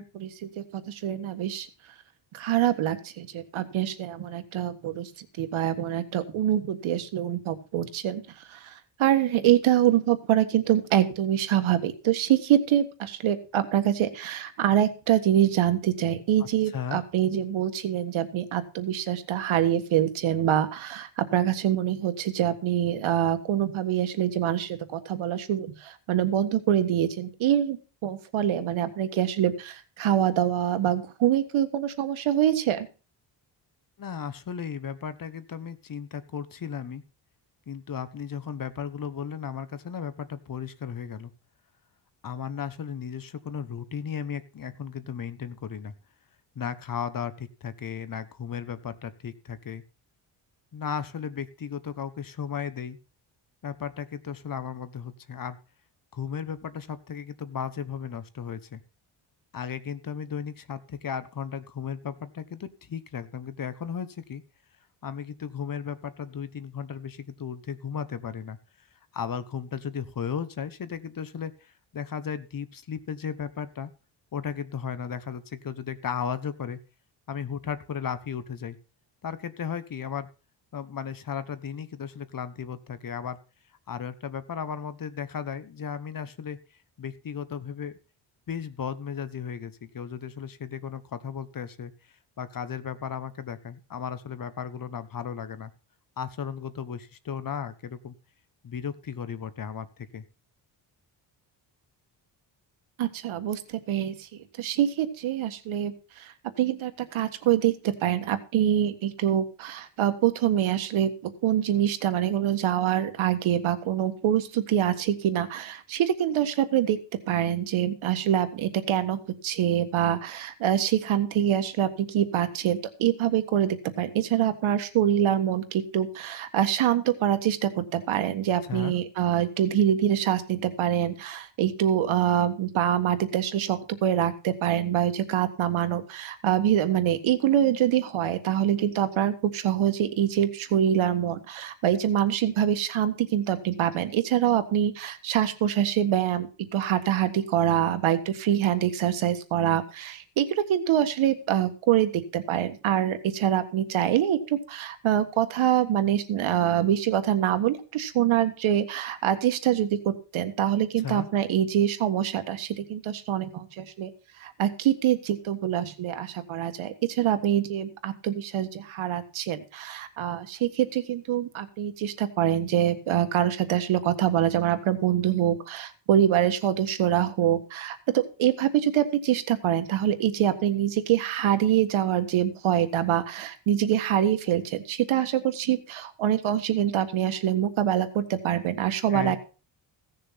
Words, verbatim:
পরিস্থিতির কথা শুনে না বেশ খারাপ লাগছে যে আপনি আসলে এমন একটা পরিস্থিতি বা এমন একটা অনুভূতি আসলে অনুভব করছেন। আর এইটা অনুভব করা কিন্তু একদমই স্বাভাবিক। তো সেক্ষেত্রে আসলে আপনার কাছে আরেকটা জিনিস জানতে চাই। এই যে আচ্ছা, আপনি যে বলছিলেন যে আপনি আত্মবিশ্বাসটা হারিয়ে ফেলছেন বা আপনার কাছে মনে হচ্ছে যে আপনি আ কোনোভাবেই আসলে যে মানুষের সাথে কথা বলা শুরু মানে বন্ধ করে দিয়েছেন। এর প ফলে মানে আপনার কি আসলে খাওয়া-দাওয়া বা ঘুমে কি কোনো সমস্যা হয়েছে? না আসলে এই ব্যাপারটা কিন্তু আমি চিন্তা করছিলামই। কিন্তু আপনি যখন ব্যাপারগুলো বললেন আমার কাছে না ব্যাপারটা পরিষ্কার হয়ে গেল। আমার না আসলে নিজস্ব কোনো রুটিনই আমি এক এখন কিন্তু মেইনটেইন করি না। না খাওয়া-দাওয়া ঠিক থাকে, না ঘুমের ব্যাপারটা ঠিক থাকে, না আসলে ব্যক্তিগত কাউকে সময় দেই। ব্যাপারটা কিন্তু আসলে আমার মধ্যে হচ্ছে। আর ঘুমের ব্যাপারটা সবথেকে কিন্তু বাজেভাবে নষ্ট হয়েছে। আগে কিন্তু আমি দৈনিক সাত থেকে আট ঘন্টা ঘুমের ব্যাপারটা কিন্তু ঠিক রাখতাম। কিন্তু এখন হয়েছে কি, আমি কিন্তু ঘুমের ব্যাপারটা দুই তিন ঘন্টার বেশি কিন্তু ঊর্ধ্বে ঘুমাতে পারি না। আবার ঘুমটা যদি হয়েও যায়, সেটা কিন্তু আসলে দেখা যায় ডিপ স্লিপের যে ব্যাপারটা, ওটা কিন্তু হয় না। দেখা যাচ্ছে কেউ যদি একটা আওয়াজও করে, আমি হুটহাট করে লাফিয়ে উঠে যাই। তার ক্ষেত্রে হয় কি, আমার আ মানে সারাটা দিনই কিন্তু আসলে ক্লান্তিবোধ থাকে। আবার আরো একটা ব্যাপার আমার মধ্যে দেখা দেয় যে, আমি না আসলে ব্যক্তিগতভাবে বেশ বদমেজাজি হয়ে গেছি। কেউ যদি আসলে সেধে কোনো কথা বলতে আসে বা কাজের ব্যাপার আমাকে দেখায়, আমার আসলে ব্যাপারগুলো না ভালো লাগে না। আচরণগত বৈশিষ্ট্যও না কিরকম বিরক্তিকরই বটে আমার থেকে। আচ্ছা, বুঝতে পেরেছি। তো সেক্ষেত্রে আসলে আপনি কিন্তু একটা কাজ করে দেখতে পারেন। আপনি একটু আ প্রথম এ আসলে কোন জিনিসটা মানে কোন যাওয়ার আগে বা কোন প্রস্তুতি আছে কিনা সেটা কিন্তু আসলে আপনি দেখতে পারেন যে আসলে আপ এটা কেন হচ্ছে বা আ সেখান থেকে আসলে আপনি কি পাচ্ছেন। তো এভাবে করে দেখতে পারেন। এছাড়া আপনার শরীর আর মনকে একটু আ শান্ত করার চেষ্টা করতে পারেন যে আচ্ছা, আপনি আ একটু ধীরে, ধীরে শ্বাস নিতে পারেন। একটু আ পা মাটিতে আসলে শক্ত করে রাখতে পারেন বা ওই যে কাঁধ নামানো আ ভি মানে এগুলো যদি হয় তাহলে কিন্তু আপনার খুব সহজে এই যে শরীর আর মন বা এই যে মানসিকভাবে শান্তি কিন্তু আপনি পাবেন। এছাড়াও আপনি শ্বাস-প্রশ্বাসে ব্যায়াম, একটু হাঁটাহাঁটি করা বা একটু ফ্রি হ্যান্ড এক্সারসাইজ করা এগুলো কিন্তু আসলে আ করে দেখতে পারেন। আর এছাড়া আপনি চাইলে একটু আ কথা মানে আ বেশি কথা না বলে একটু শোনার যে আ চেষ্টা যদি করতেন তাহলে কিন্তু আচ্ছা। আপনার এই যে সমস্যাটা সেটা কিন্তু আসলে অনেক অংশে আসলে আ কেটে যেত বলে আসলে আশা করা যায়। এছাড়া আপনি এই যে আত্মবিশ্বাস যে হারাচ্ছেন, আ সেক্ষেত্রে কিন্তু আপনি চেষ্টা করেন যে আ কারো সাথে আসলে কথা বলা যেমন আপনার বন্ধু হোক, পরিবারের সদস্যরা হোক। তো এভাবে যদি আপনি চেষ্টা করেন তাহলে এই যে আপনি নিজেকে হারিয়ে যাওয়ার যে ভয়টা বা নিজেকে হারিয়ে ফেলছেন সেটা আশা করছি অনেক অংশে কিন্তু আপনি আসলে মোকাবেলা করতে পারবেন। আর সবার হ্যাঁ। আগে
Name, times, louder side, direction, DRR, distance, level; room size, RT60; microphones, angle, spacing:
voice 1, 0.0-1.7 2.3-5.1 5.4-8.2 8.5-8.7 9.0-32.9 103.0-104.3 104.6-106.3 106.6-107.7 108.0-117.0 117.3-119.2 119.4-164.1 164.4-189.4, right 11 dB, 80° right, 9 dB, 1.7 m, -25 dB
voice 2, 34.0-37.0 37.7-41.3 42.2-45.9 46.5-49.8 50.7-53.0 53.6-55.6 56.1-58.8 59.5-64.4 65.0-68.6 69.1-73.9 74.3-76.8 77.3-78.8 79.2-80.3 80.7-83.4 83.9-86.6 87.0-88.0 88.5-91.9 92.4-95.7 96.2-98.1 98.6-100.2 128.6-128.9 161.0-161.3 189.1-189.4, left 7 dB, 45° left, 14 dB, 1.3 m, -35 dB
16.5 x 6.7 x 5.8 m, 0.34 s
cardioid pair, 105°, 48 cm